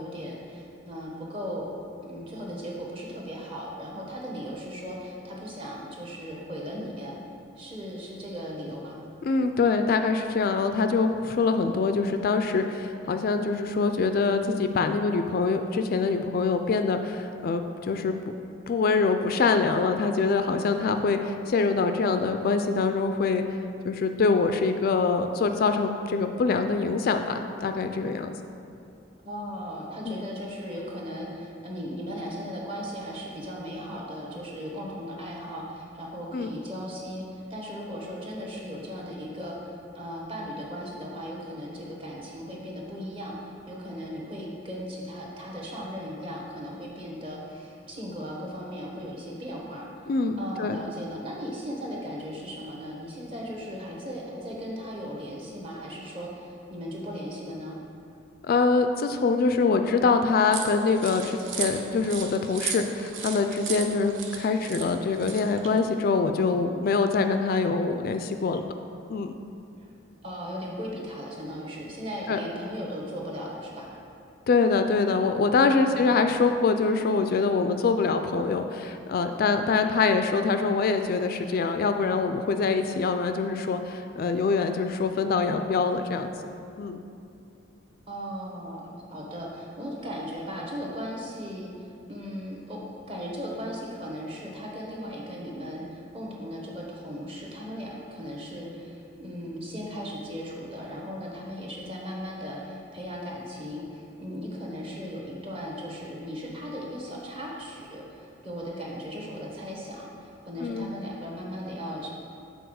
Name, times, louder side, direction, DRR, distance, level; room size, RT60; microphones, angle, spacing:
voice 1, 0.0-1.7 2.0-7.2 7.6-9.0 29.2-49.9 50.4-57.8 69.8-69.9 70.2-73.9 75.9-76.3 88.1-92.8 93.1-112.1, equal, 30° right, -3 dB, 1.2 m, -37 dB
voice 2, 9.2-18.4 18.7-23.4 23.8-28.3 30.0-30.2 36.3-36.5 50.1-50.8 58.4-68.6 69.1-69.3 72.3-72.4 74.5-86.3 86.8-87.0 110.6-110.9, left 4 dB, 50° left, 7 dB, 0.3 m, -24 dB
sound 1, 60.5-65.8, right 6 dB, 80° right, 0.7 m, -35 dB
6.9 x 3.9 x 6.2 m, 2.5 s
head